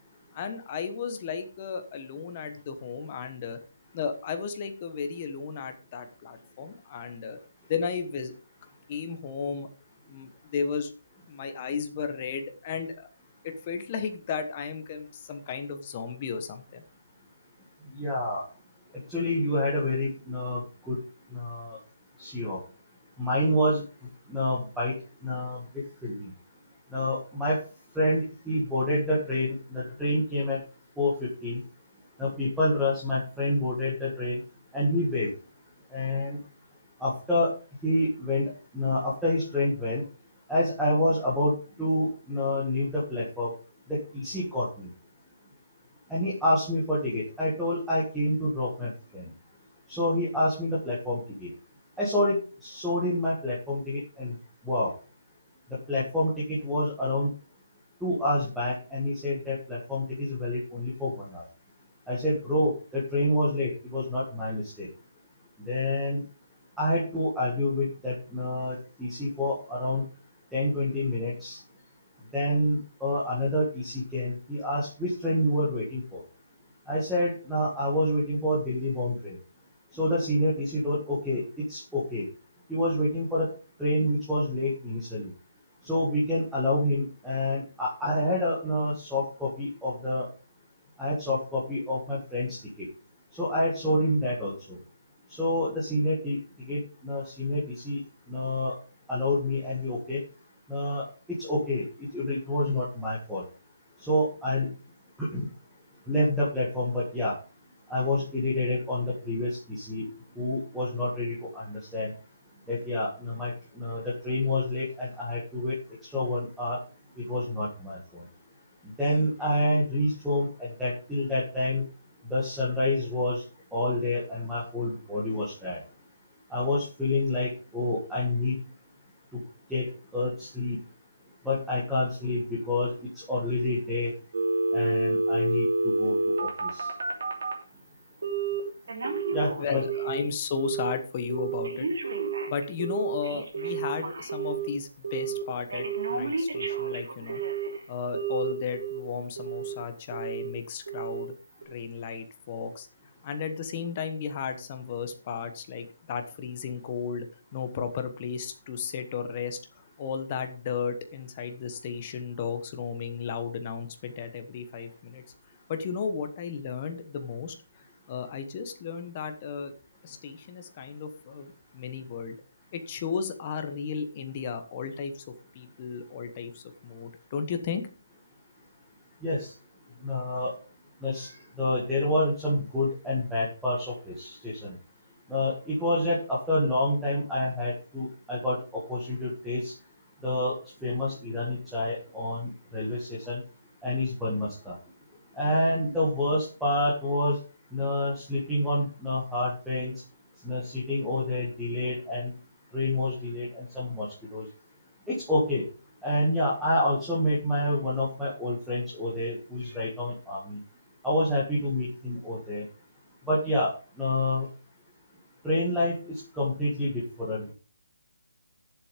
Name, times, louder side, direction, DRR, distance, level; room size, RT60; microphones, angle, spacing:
voice 1, 0.3-3.6 3.9-7.4 7.7-8.3 8.9-9.7 10.1-10.9 11.3-13.1 13.4-16.8 139.6-141.9 142.5-147.4 147.9-151.3 151.7-152.9 153.2-157.3 157.5-159.6 160.0-165.2 165.7-167.5 168.1-169.7 170.0-172.4 172.7-175.2 175.5-177.8, left 6 dB, 20° left, 7 dB, 1.2 m, -34 dB
voice 2, 17.9-18.4 19.1-20.9 21.3-21.8 22.2-22.6 23.2-23.8 24.3-24.9 25.2-26.3 26.9-27.6 27.9-30.6 31.0-31.6 32.2-34.4 34.7-35.3 35.9-36.4 37.0-37.5 37.8-40.0 40.5-43.5 43.9-44.9 46.1-49.3 49.9-51.5 52.0-54.4 54.6-54.9 55.7-57.3 58.0-61.4 62.1-64.9 65.7-66.2 66.8-70.1 70.5-71.6 72.3-76.2 76.9-79.4 79.9-82.3 82.7-83.5 83.8-85.3 85.8-90.2 91.0-92.9 93.4-94.8 95.4-98.0 98.3-98.7 99.1-100.2 100.7-101.8 102.1-103.4 104.1-104.7 105.2-105.5 106.1-107.3 107.9-110.1 110.3-112.1 112.7-115.7 116.1-116.8 117.2-118.2 118.8-121.9 122.3-123.4 123.7-125.8 126.5-128.6 129.3-129.4 129.7-129.9 130.1-130.8 131.4-134.1 134.7-136.9 139.3-139.8 179.2-179.5 180.0-180.5 181.0-181.3 181.6-184.8 185.3-189.7 190.2-190.5 190.8-193.4 193.8-194.7 195.4-197.4 197.7-199.9 200.4-202.3 202.7-204.4 205.1-205.6 206.0-210.6 211.0-212.6 213.3-213.7 214.0-214.5 215.4-217.5, left 1 dB, ahead, -8 dB, 1.7 m, -28 dB
Telephone, 134.3-137.6 138.2-138.6 138.9-140.2 140.5-140.9 141.3-144.7 145.0-145.4 145.7-147.8 148.1-149.0 149.4-149.8 150.1-150.5 150.9-151.3 151.6-151.7, right 3 dB, 50° right, 3.0 m, -30 dB
11.0 x 7.4 x 5.2 m, 0.34 s
hypercardioid pair, 180°, 0 cm